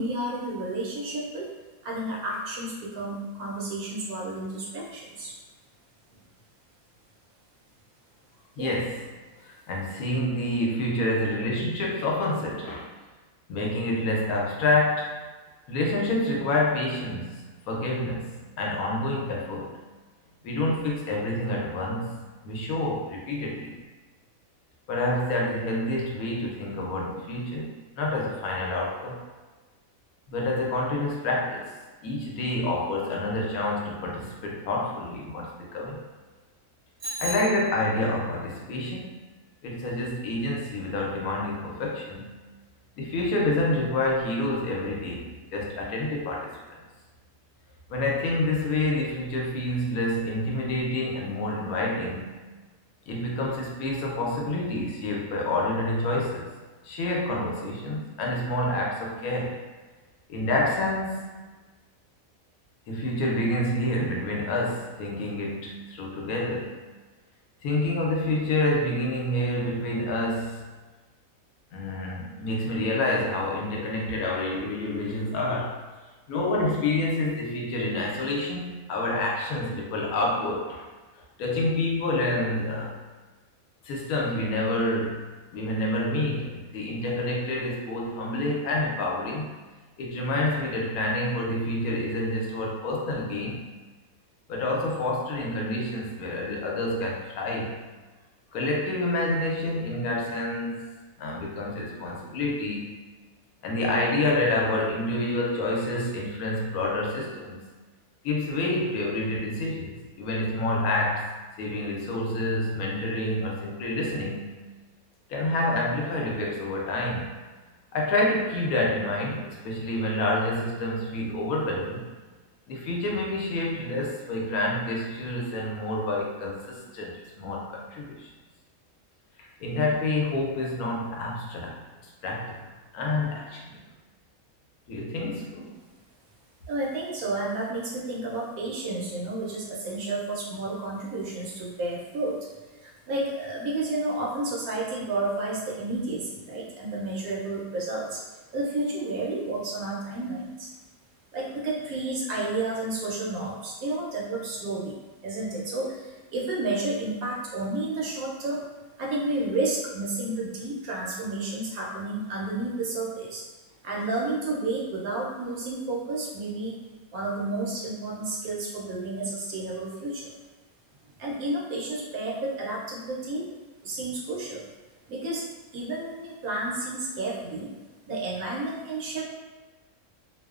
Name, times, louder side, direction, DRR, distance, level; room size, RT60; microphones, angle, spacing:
voice 1, 0.0-1.5 1.8-5.3 8.6-8.7 136.7-142.4 142.8-148.2 148.5-150.7 151.3-158.6 159.0-163.4 163.8-166.8 167.1-170.3 171.2-173.5 173.8-174.6 175.1-177.7 178.1-179.2, right 2 dB, 85° right, -4 dB, 1.1 m, -31 dB
voice 2, 8.6-9.0 9.4-12.9 13.5-15.2 15.7-19.8 20.4-22.2 22.4-23.7 24.9-29.2 30.3-31.7 32.0-36.0 37.2-39.1 39.6-42.3 43.0-46.6 47.9-52.4 53.1-56.5 56.8-59.6 60.3-61.3 62.9-66.8 67.6-70.6 71.7-75.8 76.3-80.9 81.4-83.0 83.8-89.5 90.0-93.7 94.5-97.8 98.5-100.8 101.2-102.9 103.6-107.6 108.2-114.6 115.3-117.3 117.9-122.1 122.7-128.3 129.4-131.8 132.2-132.6 132.9-133.8 134.9-135.7, left 1 dB, 90° left, -1 dB, 1.1 m, -28 dB
Bicycle bell, 37.0-38.3, equal, 70° right, 1.1 m, -36 dB
2.8 x 2.0 x 2.3 m, 1.3 s
omnidirectional pair, 1.5 m